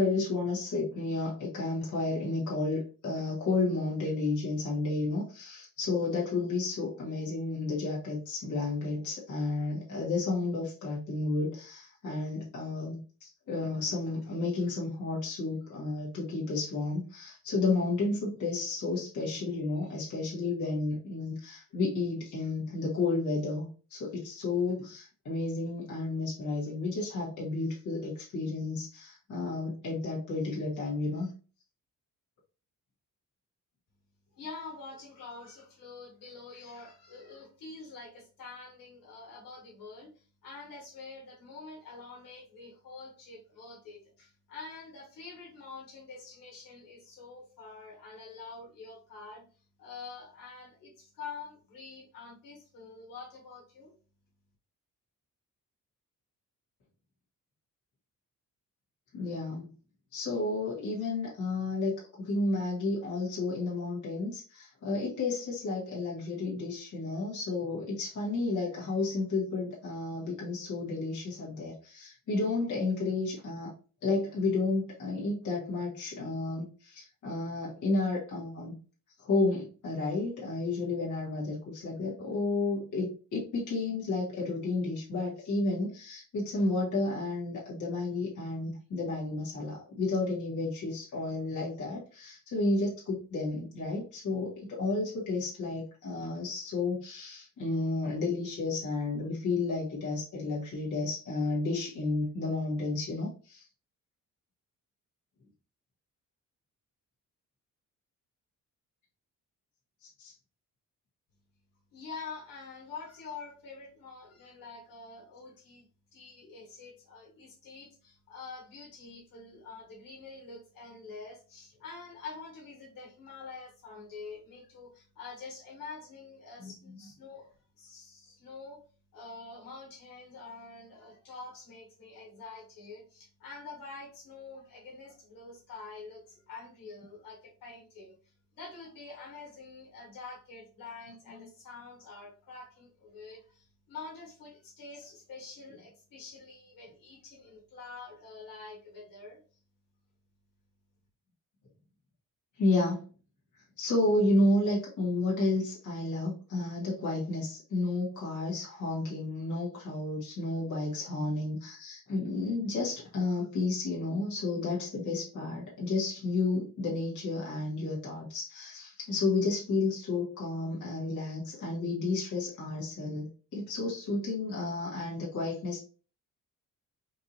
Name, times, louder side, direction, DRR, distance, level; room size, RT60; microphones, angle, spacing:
voice 1, 0.0-31.3 59.1-59.7 60.1-73.7 74.0-78.8 79.2-103.6 110.0-110.3 126.6-126.7 152.6-153.0 153.8-175.8, left 3 dB, 65° left, -5 dB, 1.6 m, -32 dB
voice 2, 34.3-49.5 49.8-53.9 111.9-115.9 116.1-128.8 129.1-149.4, left 4 dB, 90° left, -2 dB, 1.9 m, -46 dB
4.6 x 2.7 x 2.9 m, 0.37 s
wide cardioid pair, 165°, 32 cm